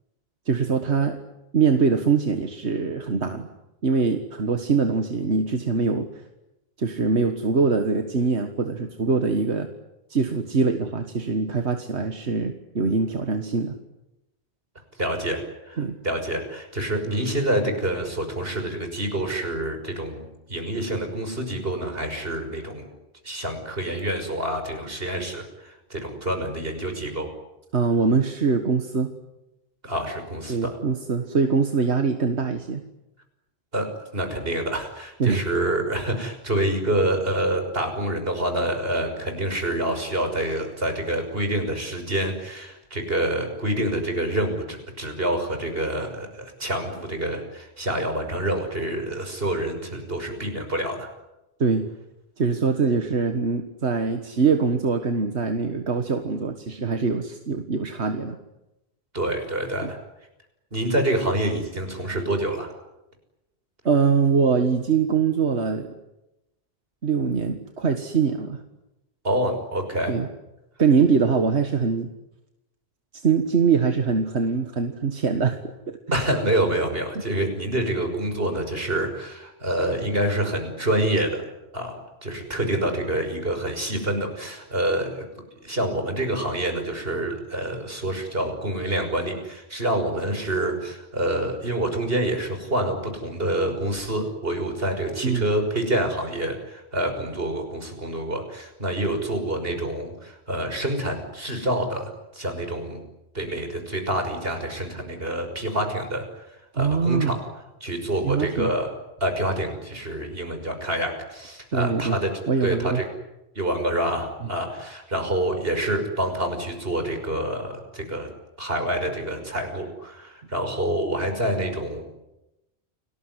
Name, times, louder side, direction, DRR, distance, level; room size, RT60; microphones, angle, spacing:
voice 1, 0.5-1.2 1.5-3.5 3.8-6.1 6.8-9.7 10.1-13.8 15.8-16.0 27.7-29.1 30.5-32.8 35.2-35.4 51.6-51.9 52.4-58.4 59.8-59.9 63.9-65.9 67.0-68.6 70.1-70.3 70.8-72.1 73.2-75.6 75.9-76.0 95.2-95.5 106.7-107.4 108.2-108.7 111.7-112.2 112.5-113.0, right 5 dB, 85° right, 6 dB, 1.9 m, -23 dB
voice 2, 15.0-22.9 23.2-27.3 29.8-30.7 33.7-33.9 34.1-51.1 59.1-60.0 60.7-62.7 69.2-70.1 76.1-81.4 81.7-85.2 85.6-103.0 103.3-106.2 106.8-107.4 107.8-108.9 109.2-112.3 112.6-113.0 113.5-118.3 118.6-122.0, right 1 dB, 60° right, 5 dB, 6.1 m, -27 dB
29.5 x 20.0 x 9.7 m, 0.93 s
omnidirectional pair, 1.1 m